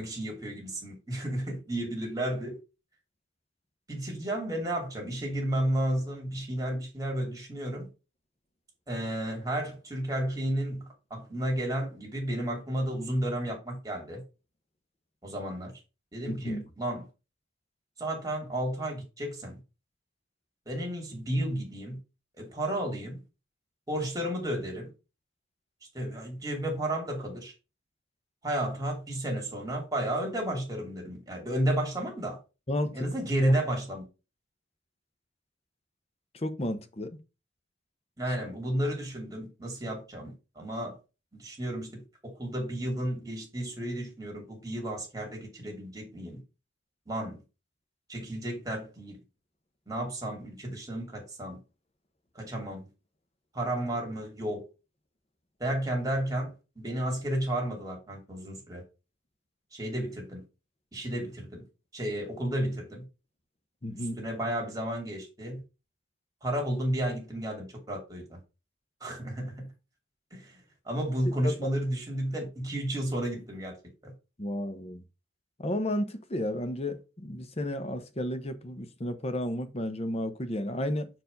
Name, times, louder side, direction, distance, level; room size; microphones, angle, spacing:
voice 1, 0.0-2.6 3.9-7.9 8.9-14.2 15.2-15.7 16.1-17.0 18.0-19.6 20.7-22.0 22.4-23.2 23.9-24.9 25.9-27.5 28.4-32.4 32.9-34.0 38.2-41.0 41.3-46.4 47.1-47.4 48.1-49.2 49.9-51.6 52.3-52.9 53.5-54.6 55.6-58.8 59.7-60.4 60.9-61.6 61.9-63.0 63.9-65.6 66.4-68.4 69.0-69.7 70.3-70.6 70.9-73.8 74.0-74.1, right 1 dB, 15° right, 2.7 m, -32 dB
voice 2, 16.3-16.6 32.7-33.0 33.4-33.5 36.3-37.2 63.8-64.2 71.2-71.7 74.4-75.0 75.6-81.1, left 1 dB, 30° left, 0.9 m, -32 dB
6.0 x 4.7 x 5.2 m
head